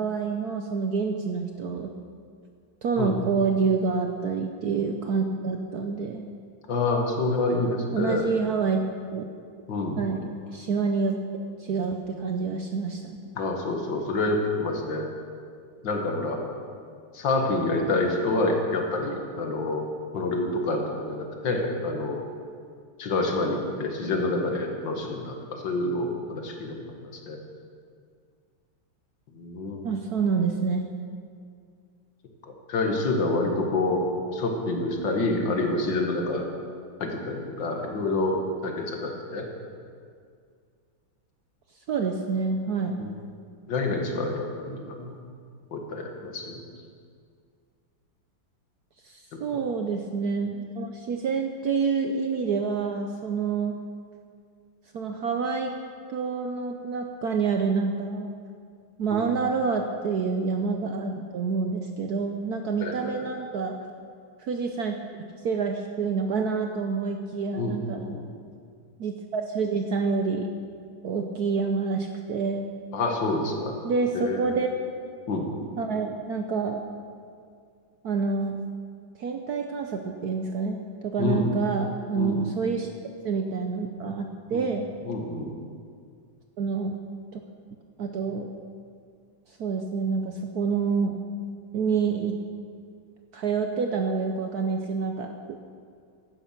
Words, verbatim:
場合のその現地の人との交流があったりっていう感じだったんで、ああ、それはいいですね。同じハワイと、うん、はい、島によって違うって感じはしましたね。ああ、そうそう、それはよく聞きますね。なんかほら、サーフィンやりたい人はやっぱりあのホノルルとかのところじゃなくて、あの違う島に行って自然の中で楽しむんだとか、そういうのを話聞いたことありますね。うん、あ、そうなんですね。そっか。じゃあいっしゅうかん割とこうショッピングしたり、あるいは自然の中入ってたりとか、いろいろ体験されたんですね。そうですね。はい。何が一番こういったやります？そうですね。その自然っていう意味では、その、そのハワイ島の中にあるなんか、マウナロアっていう山があると思うんですけど、なんか見た目なんか富士山背が低いのかなと思いきや、なんか実は富士山より大きい山らしくて、あ、そうですか。で、そこで、うん、はい、なんか、あの、天体観測っていうんですかね、とかなんか、うん、あのそういう施設みたいなのがあって、うん、そのとあと、そうですね、なんかそこのに通ってたのがよくわかんないですけど、なんか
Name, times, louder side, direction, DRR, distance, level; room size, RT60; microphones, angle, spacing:
voice 1, 0.0-1.9 2.8-6.2 7.9-8.8 9.1-9.2 10.0-11.2 11.6-13.2 29.8-30.9 41.9-43.0 49.0-53.8 54.9-55.7 56.1-58.3 59.0-63.8 64.4-65.0 65.4-68.2 69.0-70.5 71.0-72.7 73.8-74.7 75.8-76.8 78.0-78.6 79.2-82.9 83.2-84.9 86.6-87.0 87.3-87.4 88.0-88.5 89.6-91.2 91.7-92.4 93.3-95.6, right 5 dB, 60° right, 4 dB, 1.1 m, -27 dB
voice 2, 6.7-8.2 9.7-10.0 13.4-15.1 15.8-16.4 17.1-19.8 20.1-22.3 23.0-26.8 27.0-27.4 29.3-29.9 32.5-34.1 34.3-36.4 37.0-39.5 43.0-43.1 43.7-45.2 45.7-46.6 49.5-49.6 59.1-59.3 62.8-63.3 67.6-67.8 68.0-68.2 72.9-73.7 74.1-74.4 75.3-75.5 81.2-81.5 82.2-82.4 84.5-84.6 85.1-85.5, left 2 dB, 65° left, 2 dB, 2.4 m, -27 dB
15.5 x 11.5 x 5.9 m, 2.2 s
omnidirectional pair, 2.2 m